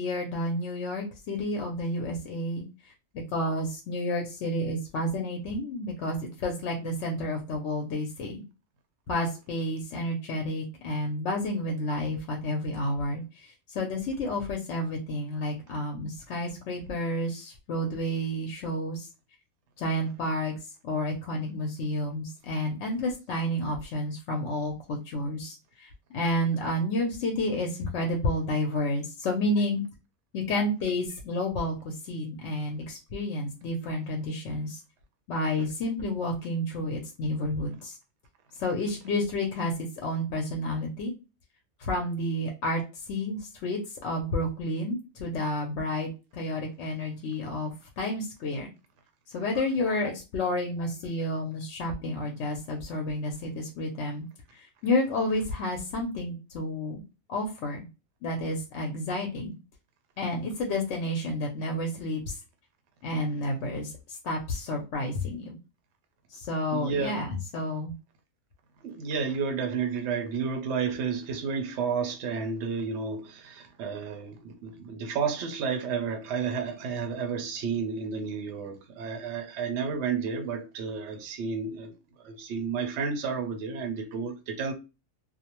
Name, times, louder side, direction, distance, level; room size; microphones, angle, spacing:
voice 1, 0.0-2.6 3.3-8.4 9.1-19.1 19.8-20.5 20.8-29.8 30.3-34.8 35.3-37.9 38.6-39.7 40.0-41.1 41.8-42.8 43.1-48.7 49.3-54.3 54.5-57.0 57.3-57.9 58.2-59.5 60.2-62.4 63.0-65.6 66.3-67.9, left 1 dB, 65° left, 0.8 m, -30 dB
voice 2, 66.7-67.1 68.8-81.9 82.2-84.7, right 5 dB, 65° right, 0.8 m, -31 dB
2.5 x 2.0 x 2.8 m
omnidirectional pair, 1.5 m